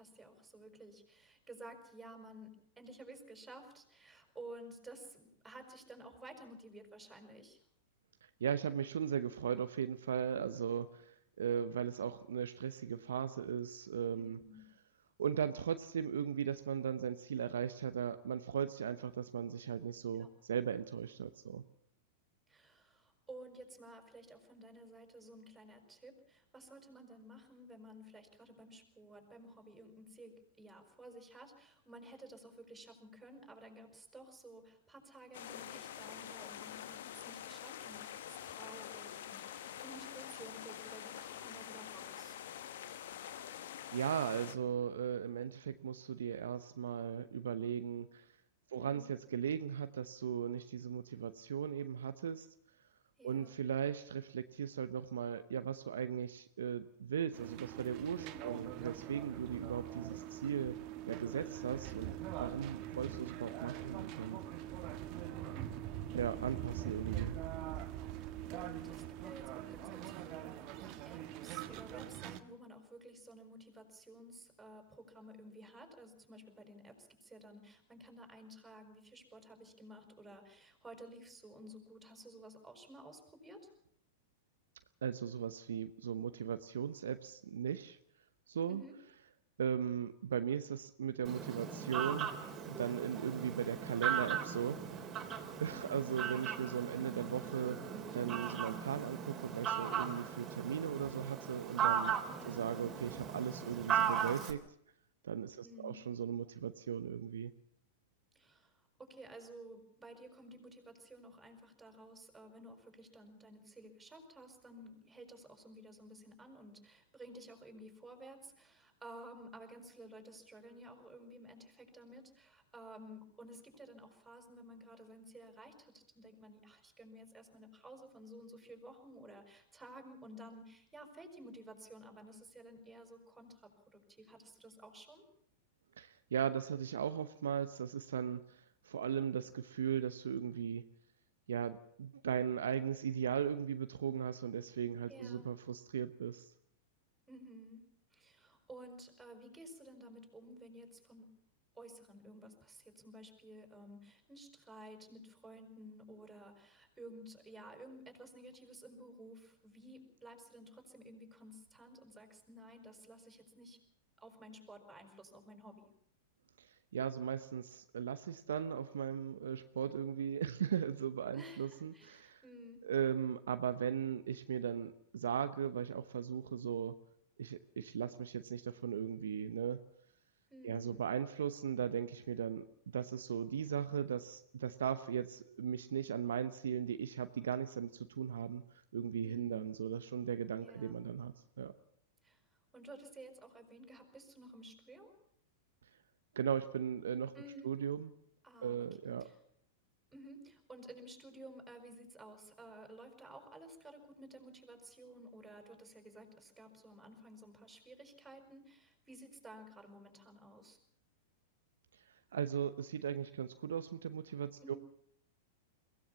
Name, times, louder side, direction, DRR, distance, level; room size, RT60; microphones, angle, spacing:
voice 1, 0.0-7.6 14.1-14.7 20.1-20.3 22.5-42.3 48.7-49.1 53.2-53.6 58.3-58.7 65.4-65.7 68.1-83.7 88.7-89.0 95.7-96.1 102.3-102.7 105.6-106.0 108.3-108.7 109.0-135.2 145.1-145.5 147.3-147.8 148.1-151.3 151.8-163.8 164.2-165.9 171.3-172.8 180.5-181.0 189.2-189.7 190.6-190.9 192.2-192.4 192.7-195.1 197.3-197.7 198.4-198.7 199.0-199.3 200.1-210.8 214.6-214.8, right 1 dB, 10° right, 5 dB, 5.7 m, -54 dB
voice 2, 8.4-14.4 15.2-21.6 43.9-48.2 48.7-52.5 53.2-60.8 61.1-62.1 62.4-64.4 66.1-67.4 85.0-88.0 88.5-88.8 89.6-95.0 95.6-97.8 98.1-102.1 102.4-104.6 105.2-107.5 136.0-140.8 141.5-146.5 166.6-172.4 172.8-176.9 177.4-179.8 180.6-182.6 182.9-188.6 188.9-191.7 196.3-197.3 197.6-198.1 198.6-199.3 212.3-214.7, right 8 dB, 80° right, 11 dB, 0.9 m, -37 dB
sound 1, 35.3-44.6, left 10 dB, 70° left, 1.1 m, -46 dB
sound 2, 57.3-72.4, right 13 dB, 45° right, 1.4 m, -43 dB
Fowl, 91.2-104.5, right 8 dB, 30° right, 3.4 m, -38 dB
22.5 x 17.0 x 7.1 m, 0.69 s
hypercardioid pair, 105°, 0 cm